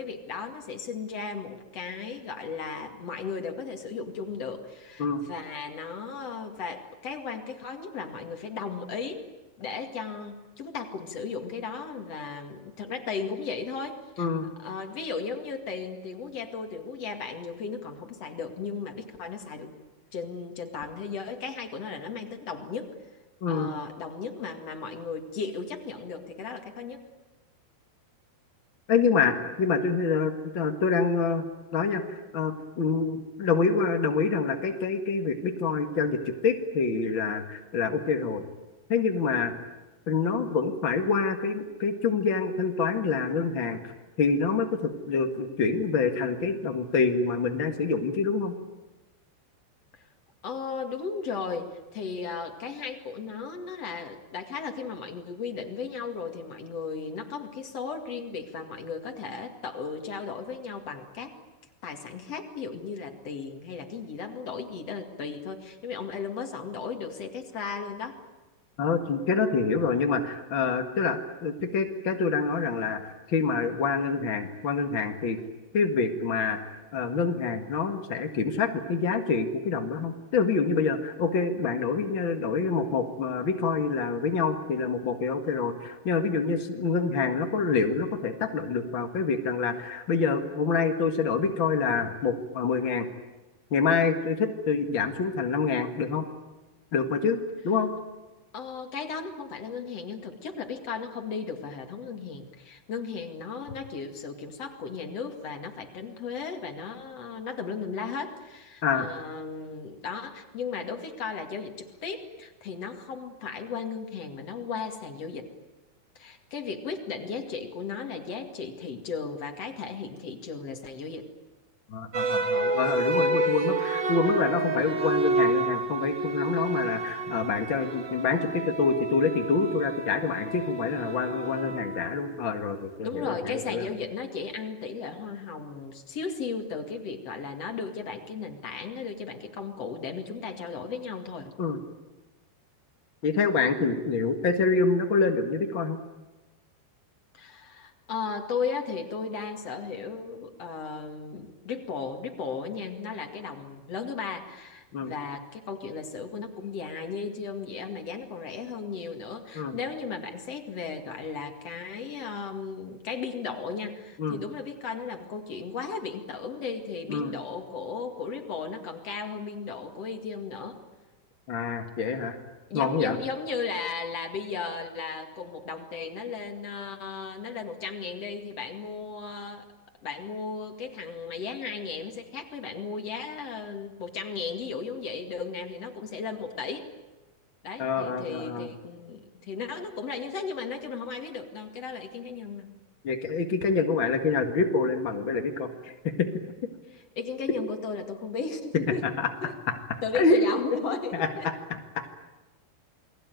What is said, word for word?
việc đó nó sẽ sinh ra một cái gọi là mọi người đều có thể sử dụng chung được. Ừ. Và nó và cái quan cái khó nhất là mọi người phải đồng ý để cho chúng ta cùng sử dụng cái đó. Và thật ra tiền cũng vậy thôi. Ừ. À, ví dụ giống như tiền tiền quốc gia tôi, tiền quốc gia bạn nhiều khi nó còn không xài được, nhưng mà Bitcoin nó xài được trên trên toàn thế giới. Cái hay của nó là nó mang tính đồng nhất. Ừ. À, đồng nhất mà mà mọi người chịu chấp nhận được, thì cái đó là cái khó nhất. Đấy, nhưng mà nhưng mà tôi tôi đang nói nha, đồng ý đồng ý rằng là cái cái cái việc Bitcoin giao dịch trực tiếp thì là là ok rồi. Thế nhưng mà nó vẫn phải qua cái cái trung gian thanh toán là ngân hàng thì nó mới có thực được chuyển về thành cái đồng tiền mà mình đang sử dụng chứ, đúng không? Ờ, đúng rồi. Thì uh, cái hay của nó nó là đại khái là khi mà mọi người quy định với nhau rồi thì mọi người nó có một cái số riêng biệt và mọi người có thể tự trao đổi với nhau bằng các tài sản khác, ví dụ như là tiền hay là cái gì đó, muốn đổi gì đó là tùy thôi. Giống như ông Elon Musk ông đổi được xe Tesla luôn đó. Ờ, cái đó thì hiểu rồi, nhưng mà uh, tức là cái cái cái tôi đang nói rằng là khi mà qua ngân hàng qua ngân hàng thì cái việc mà uh, ngân hàng nó sẽ kiểm soát được cái giá trị của cái đồng đó không? Tức là ví dụ như bây giờ ok bạn đổi đổi một một uh, Bitcoin là với nhau thì là một một thì ok rồi, nhưng mà ví dụ như ngân hàng nó có liệu nó có thể tác động được vào cái việc rằng là bây giờ hôm nay tôi sẽ đổi Bitcoin là một uh, mười ngàn, ngày mai tôi thích tôi giảm xuống thành năm ngàn được không? Được mà chứ, đúng không? Ờ, cái đó nó không phải là ngân hàng, nhưng thực chất là Bitcoin nó không đi được vào hệ thống ngân hàng. Ngân hàng nó nó chịu sự kiểm soát của nhà nước và nó phải tránh thuế và nó nó tùm lum tùm la hết. À. Ờ, đó, nhưng mà đối với Bitcoin là giao dịch trực tiếp thì nó không phải qua ngân hàng mà nó qua sàn giao dịch. Cái việc quyết định giá trị của nó là giá trị thị trường và cái thể hiện thị trường là sàn giao dịch. À, à, à, à, đúng rồi, tôi quên mất tôi quên mất là nó không phải qua ngân hàng ngân hàng không phải không nắm nó, mà là à, bạn cho bán trực tiếp cho tôi thì tôi lấy tiền túi tôi ra tôi trả cho bạn, chứ không phải là qua qua ngân hàng trả, đúng rồi rồi, rồi đúng rồi, rồi. Cái sàn giao dịch nó chỉ ăn tỷ lệ hoa hồng xíu xiu từ cái việc gọi là nó đưa cho bạn cái nền tảng, nó đưa cho bạn cái công cụ để mà chúng ta trao đổi với nhau thôi. Ừ. Vậy theo bạn thì liệu Ethereum nó có lên được như Bitcoin không? Ờ, tôi á, thì tôi đang sở hữu uh, Ripple, Ripple nha, nó là cái đồng lớn thứ ba. Ừ. Và cái câu chuyện lịch sử của nó cũng dài như Ethereum vậy mà giá nó còn rẻ hơn nhiều nữa. Ừ. Nếu như mà bạn xét về gọi là cái um, cái biên độ nha, ừ. thì đúng là Bitcoin nó là một câu chuyện quá viễn tưởng đi, thì biên ừ. độ của của Ripple nó còn cao hơn biên độ của Ethereum nữa. À vậy hả? Giống, giống, giống như là là bây giờ là cùng một đồng tiền nó lên uh, nó lên một trăm ngàn đi, thì bạn mua bạn mua cái thằng mà giá hai ngàn nó sẽ khác với bạn mua giá một trăm ngàn, ví dụ giống vậy. Đường nào thì nó cũng sẽ lên một tỷ đấy. À, thì, à, thì, à. thì thì nó nó cũng là như thế, nhưng mà nói chung là không ai biết được đâu, cái đó là ý kiến cá nhân đâu. Vậy cái ý kiến cá nhân của bạn là khi nào Ripple lên bằng với lại Bitcoin? Ý kiến cá nhân của tôi là tôi không biết. Tôi biết thì giống rồi.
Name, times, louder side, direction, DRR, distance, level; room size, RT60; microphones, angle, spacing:
voice 1, 0.0-9.3 9.6-14.3 14.6-19.7 20.1-22.9 23.5-27.0 50.4-61.3 61.8-68.2 98.5-115.5 116.2-121.3 133.0-141.5 147.3-170.8 172.7-179.7 180.0-186.9 187.6-192.7 196.9-199.0 199.4-199.6 200.0-201.5, left 5 dB, 45° left, 5 dB, 2.4 m, -35 dB
voice 2, 14.2-14.5 23.4-23.7 28.9-31.5 31.7-38.4 38.9-39.5 40.1-43.9 44.2-48.5 68.8-75.4 75.7-76.6 76.9-93.1 93.7-96.3 96.9-97.4 97.6-97.9 108.8-109.1 121.9-133.9 141.6-141.8 143.2-146.0 154.9-155.1 159.5-159.7 164.2-164.4 167.1-167.3 171.5-172.4 172.7-173.2 187.8-188.7 193.0-195.9 196.2-196.3 199.0-199.3 199.7-200.4 201.1-202.0, left 5 dB, 80° left, 5 dB, 1.1 m, -26 dB
sound 1, 122.1-132.5, right 2 dB, 80° right, 1.0 m, -29 dB
29.0 x 21.5 x 9.3 m, 1.1 s
omnidirectional pair, 5.5 m